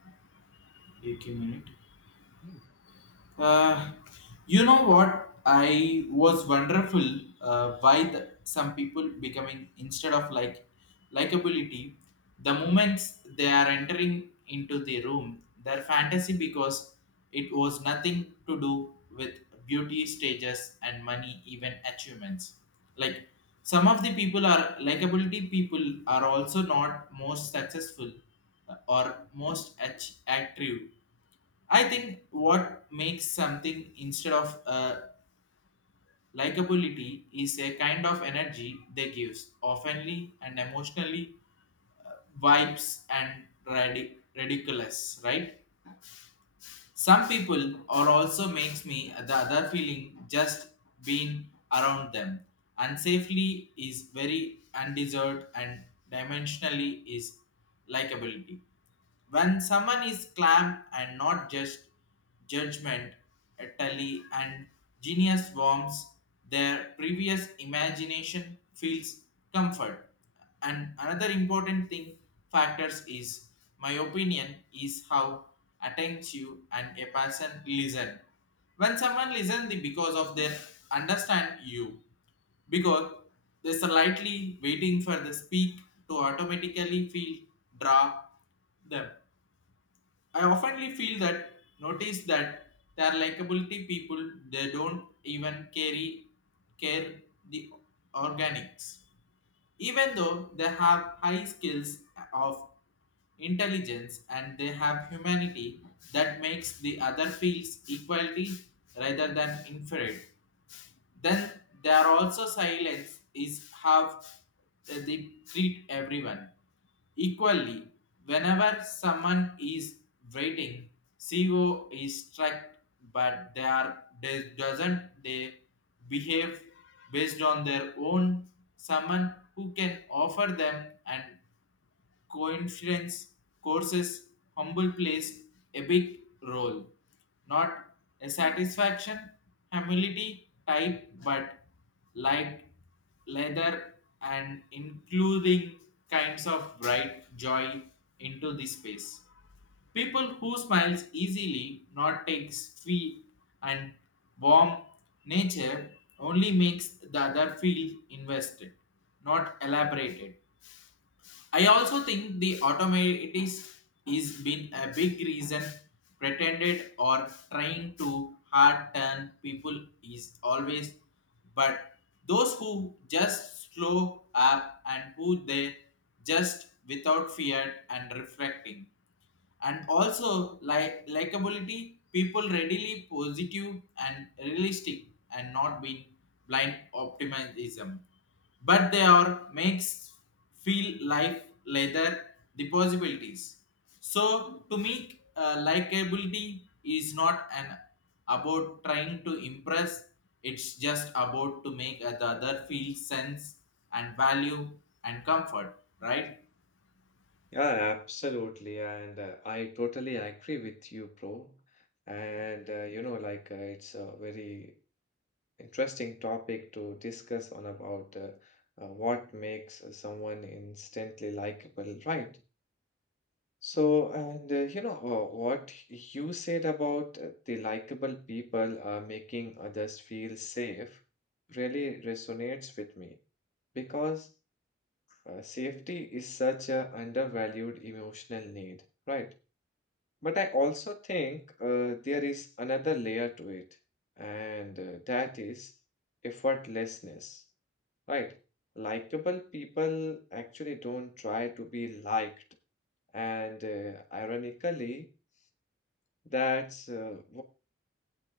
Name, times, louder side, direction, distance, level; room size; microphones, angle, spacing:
voice 1, 1.0-1.8 3.4-10.6 11.1-11.9 12.4-16.9 17.3-22.5 23.0-23.2 23.7-28.2 28.7-30.9 31.7-35.1 36.3-41.3 42.0-45.6 45.9-46.3 46.6-50.7 51.0-52.4 52.8-57.3 57.9-58.6 59.3-61.8 62.5-63.1 63.6-64.7 65.0-66.1 66.5-68.6 68.8-69.1 69.5-70.1 70.6-72.2 72.5-73.4 73.8-75.5 75.8-78.2 78.8-82.0 82.7-83.2 83.6-85.8 86.1-87.5 87.7-88.3 88.9-89.2 90.3-92.6 93.0-96.2 96.8-97.2 97.5-97.8 98.1-98.9 99.8-102.7 103.4-105.8 106.1-108.6 109.0-110.3 110.7-110.9 111.2-114.4 114.9-116.5 117.2-117.9 118.3-120.0 120.2-120.9 121.2-122.7 123.0-125.6 126.0-126.7 127.1-128.5 128.9-131.4 132.3-133.2 133.6-134.2 134.6-135.5 135.7-136.9 137.5-137.9 138.2-139.3 139.7-140.4 140.7-141.6 142.1-142.7 143.3-143.9 144.2-145.8 146.1-147.9 148.2-149.2 149.9-153.3 153.6-153.9 154.4-154.9 155.3-158.7 159.2-160.3 161.3-163.7 164.1-165.8 166.2-171.0 171.6-171.9 172.3-175.8 176.3-178.8 179.6-186.0 186.5-188.0 188.6-190.0 190.6-193.5 194.0-197.9 198.3-200.0 200.4-203.5 203.9-204.8 205.0-205.7 206.0-206.4, left 4 dB, 80° left, 0.9 m, -29 dB
voice 2, 207.5-211.5 212.1-214.7 215.6-218.4 218.8-222.4 223.6-231.0 231.5-233.2 233.7-234.3 235.3-238.8 239.1-239.3 240.2-243.7 244.2-245.7 246.2-247.4 248.1-248.3 248.8-252.3 253.1-255.1 256.3-257.4, left 2 dB, 40° left, 1.4 m, -34 dB
17.0 x 6.1 x 3.5 m
head